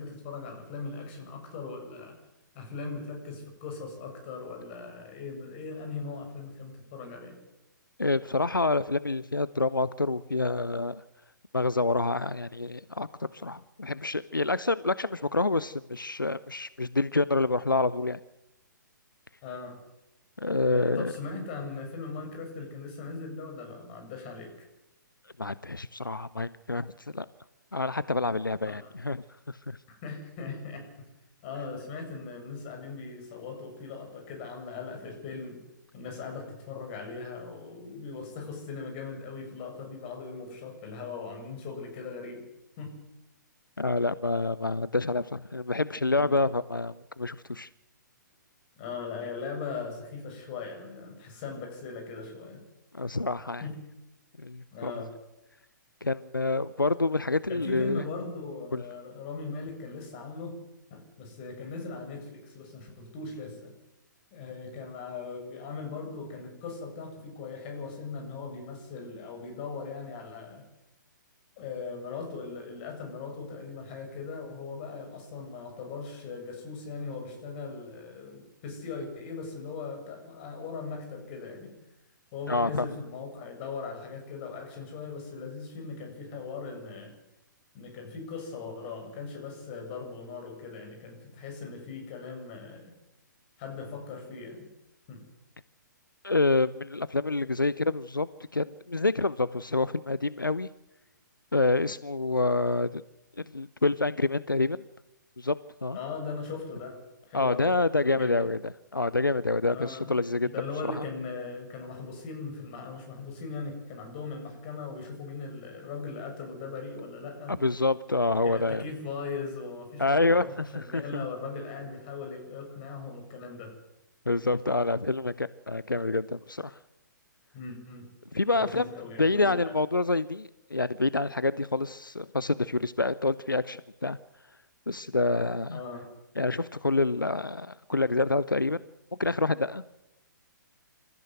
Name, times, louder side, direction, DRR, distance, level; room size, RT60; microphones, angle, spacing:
voice 1, 0.0-2.1 2.5-7.3 19.4-19.8 20.6-24.7 28.7-28.8 29.9-31.1 31.4-35.6 35.9-42.4 42.8-42.9 46.1-46.4 48.8-52.6 53.6-53.8 54.7-55.1 57.5-60.5 60.9-63.7 64.3-70.6 71.6-81.7 82.3-87.1 87.7-92.9 93.6-94.7 95.1-95.2 105.9-107.0 107.3-107.7 108.0-108.5 109.7-110.1 110.4-117.5 118.3-123.7 127.5-128.0 128.5-129.7 135.7-136.1, left 4 dB, 30° left, 3 dB, 7.7 m, -39 dB
voice 2, 8.0-11.0 11.5-18.2 20.4-21.1 25.4-27.3 27.7-29.8 43.8-47.7 52.9-53.6 54.4-55.0 56.0-58.1 58.7-58.8 82.5-82.9 96.2-100.7 101.5-103.0 103.4-104.8 105.4-106.0 107.3-108.6 108.9-110.5 110.8-111.1 117.6-118.8 120.0-121.2 124.3-126.8 128.3-128.9 129.2-134.2 134.9-135.8 136.4-138.8 139.2-139.8, left 3 dB, 85° left, 17 dB, 0.7 m, -27 dB
27.5 x 15.0 x 7.9 m, 0.93 s
figure-of-eight pair, 125°, 11 cm